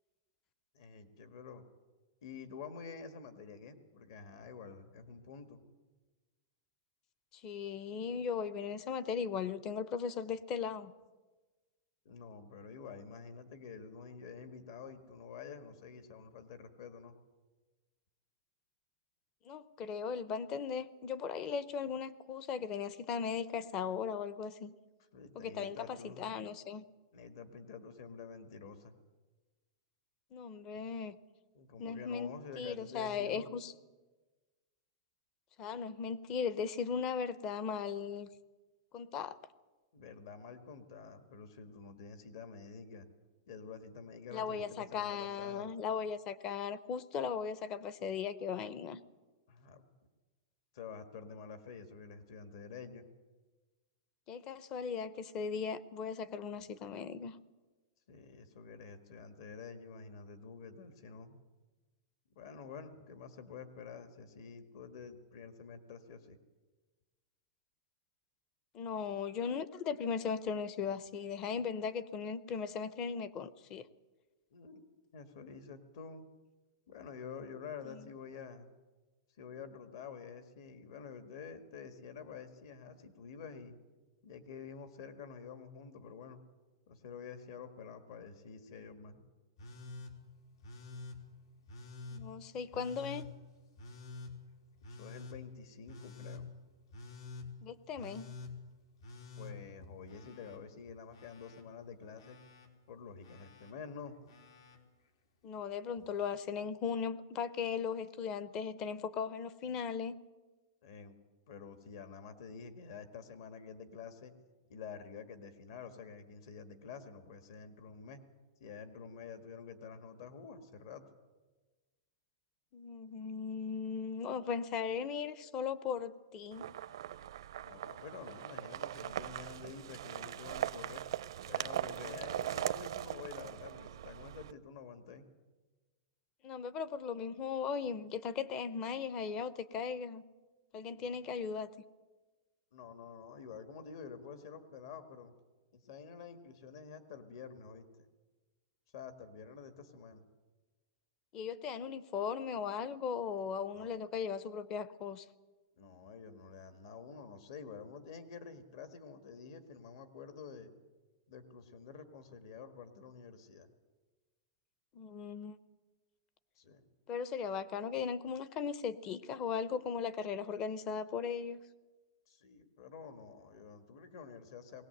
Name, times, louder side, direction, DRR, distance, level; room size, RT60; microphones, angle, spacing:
voice 1, 0.7-1.6 2.2-5.6 12.1-17.2 25.1-26.2 27.1-29.0 31.5-33.5 39.9-43.1 43.5-45.7 49.5-49.9 50.7-53.1 58.1-61.4 62.4-66.4 74.5-74.8 75.1-76.2 76.9-78.7 79.4-83.8 84.2-86.4 86.9-89.2 94.9-96.5 99.4-102.4 102.9-104.2 110.8-111.2 111.5-114.3 114.7-118.2 118.6-121.1 127.6-131.0 131.5-135.3 141.0-141.1 142.7-145.3 145.7-147.9 148.9-150.2 153.7-153.9 155.8-160.7 161.3-163.7 166.6-166.8 172.3-174.9, left 6 dB, 60° left, 8 dB, 1.7 m, -49 dB
voice 2, 7.4-10.9 19.4-24.7 25.4-26.8 30.3-31.2 31.8-33.7 35.6-38.3 38.9-39.4 44.3-49.0 54.3-57.4 68.7-73.9 77.8-78.0 92.1-93.2 97.6-98.3 105.4-110.2 122.7-126.7 136.4-140.2 140.7-141.7 151.3-155.3 164.9-165.6 167.1-171.6, left 6 dB, 25° left, 16 dB, 0.7 m, -38 dB
Telephone, 89.6-90.1 90.6-91.2 91.7-92.2 92.7-93.3 93.8-94.3 94.8-95.4 95.9-96.4 96.9-97.5 98.0-98.5 99.0-100.6 100.9-101.6 102.2-102.7 103.2-103.7 104.3-104.8 106.0-106.1, left 3 dB, 85° left, 3.3 m, -48 dB
BC car on gravel, 126.5-134.5, right 11 dB, 75° right, 0.7 m, -40 dB
20.5 x 18.0 x 7.9 m, 1.2 s
supercardioid pair, 175°, 3 cm